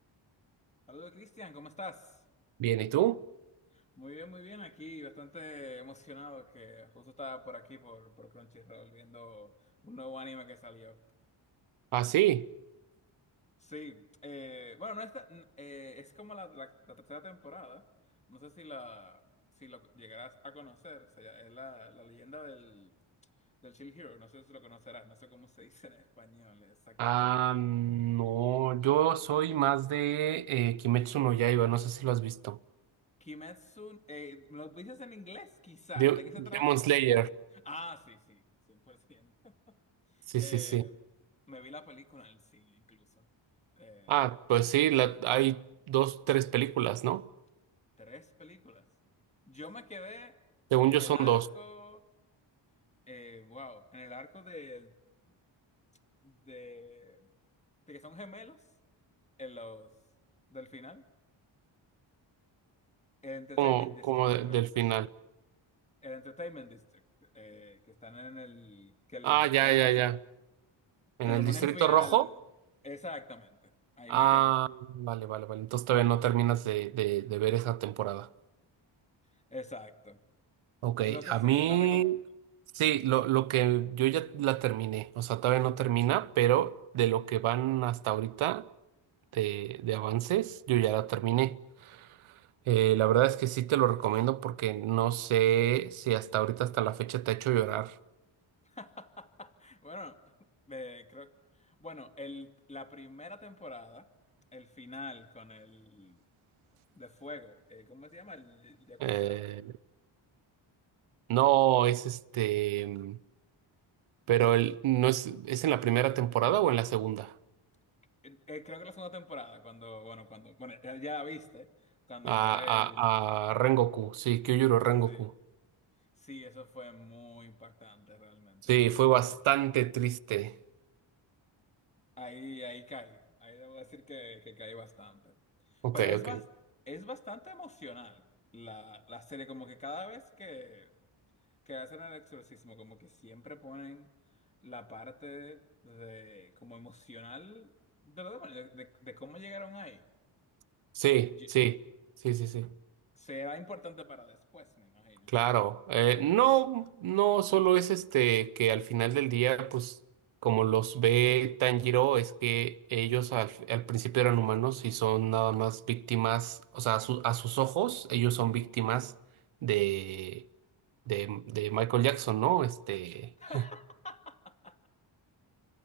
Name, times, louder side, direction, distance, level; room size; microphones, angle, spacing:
voice 1, 0.9-2.2 3.7-9.5 9.8-11.0 13.6-17.8 18.3-19.2 19.6-22.9 23.6-27.4 33.2-36.7 37.7-38.4 38.7-39.5 40.4-40.9 41.5-43.3 43.8-44.2 48.0-48.8 49.5-50.3 50.8-52.0 53.1-54.9 56.2-57.3 57.9-58.6 59.4-59.9 60.5-61.0 63.2-65.0 66.0-70.0 71.3-72.3 72.8-73.7 74.0-74.5 79.5-80.2 81.1-82.0 98.7-100.2 100.7-101.3 101.6-104.1 104.5-106.2 106.9-109.4 118.2-123.3 125.0-125.2 126.2-128.6 128.9-129.4 132.2-135.3 135.7-136.4 136.9-138.3 138.5-140.9 141.7-144.1 144.6-147.7 148.0-150.0 151.4-151.5 153.2-155.3 173.4-174.9, left 2 dB, 15° left, 2.3 m, -46 dB
voice 2, 2.6-3.2 11.9-12.5 27.0-32.6 36.0-37.3 40.3-40.9 44.1-47.3 50.7-51.5 63.6-65.1 69.2-70.2 71.2-72.3 74.1-78.3 80.8-82.2 82.7-88.7 89.3-91.6 91.8-92.1 92.7-97.9 109.0-109.7 111.3-113.2 114.3-117.3 122.2-125.3 128.6-130.5 135.8-136.2 150.9-151.8 152.2-152.7 155.3-160.0 160.4-169.1 169.6-170.4 171.1-173.3 173.5-173.6, right 13 dB, 85° right, 0.9 m, -27 dB
28.5 x 25.0 x 7.3 m
cardioid pair, 85°, 48 cm